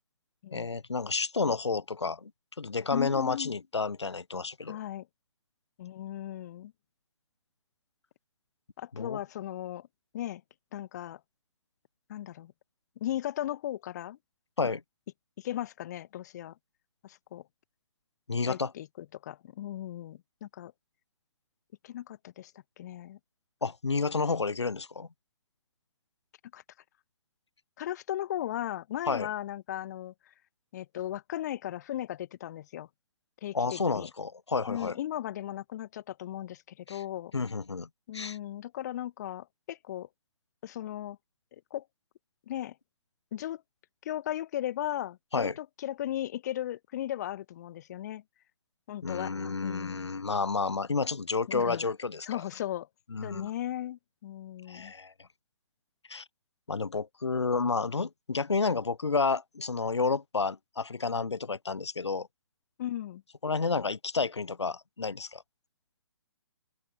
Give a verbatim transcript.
えっと、なんか首都の方とか、ちょっとデうーカめの街ん。に行ったみたいな言ってましたけど。はい。うーん。あとぼはその、ね、なんか、なんだろう、新潟の方から、いはい。い行けますかね、ロシア。あそこ、新潟。入っていくとか。うーん、なんか、行けなかったでしたっけね。あ、新潟の方から行けるんですか？行けなかったかな。樺太の方は、前はい。はなんかあの、えっと、稚内から船が出てたんですよ、定期ああ、そう的に。なんですか。はいはいうん、はい。今はでもなくなっちゃったと思うんですけれど、ふんふんふん。うーん、だからなんか、結構、その、え、こね、状況が良ければ、はい。割と気楽に行ける国ではあると思うんですよね、ほんうーとは。うん。ん、まあまあまあ、今ちょっと状況が状まあ、況ですからね。そうそう。そううーん。ね。うーん。へえ。ま、でも僕、まあ、ど逆になんか僕がそのヨーロッパ、アフリカ、南米とか行ったんですけど、うん。そこら辺でなんか行きたい国とかないですか？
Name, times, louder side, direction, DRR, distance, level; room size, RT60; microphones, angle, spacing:
voice 1, 0.5-2.3 2.6-4.8 8.9-9.2 14.6-14.8 18.3-18.7 23.6-25.1 29.1-29.3 33.5-35.0 36.9-37.0 37.3-38.4 45.3-45.6 49.0-52.4 53.1-53.5 54.7-55.1 56.1-56.2 56.7-62.3 63.4-65.4, left 4 dB, 65° left, 1.5 m, -30 dB
voice 2, 2.9-3.5 4.7-5.1 5.8-6.7 8.8-9.9 10.1-10.4 10.7-11.2 12.1-12.5 13.0-14.2 15.4-16.5 17.0-17.4 18.5-20.7 21.8-22.5 22.8-23.2 26.5-26.6 27.8-30.1 30.7-32.9 33.4-34.1 34.7-37.3 38.1-40.1 40.6-41.2 41.7-41.8 42.5-42.7 43.3-43.6 44.0-48.2 48.9-49.3 49.6-50.1 51.5-51.9 52.2-52.9 53.2-54.9 62.8-63.2, left 12 dB, 35° left, 2.8 m, -36 dB
open air
figure-of-eight pair, 130°, 15 cm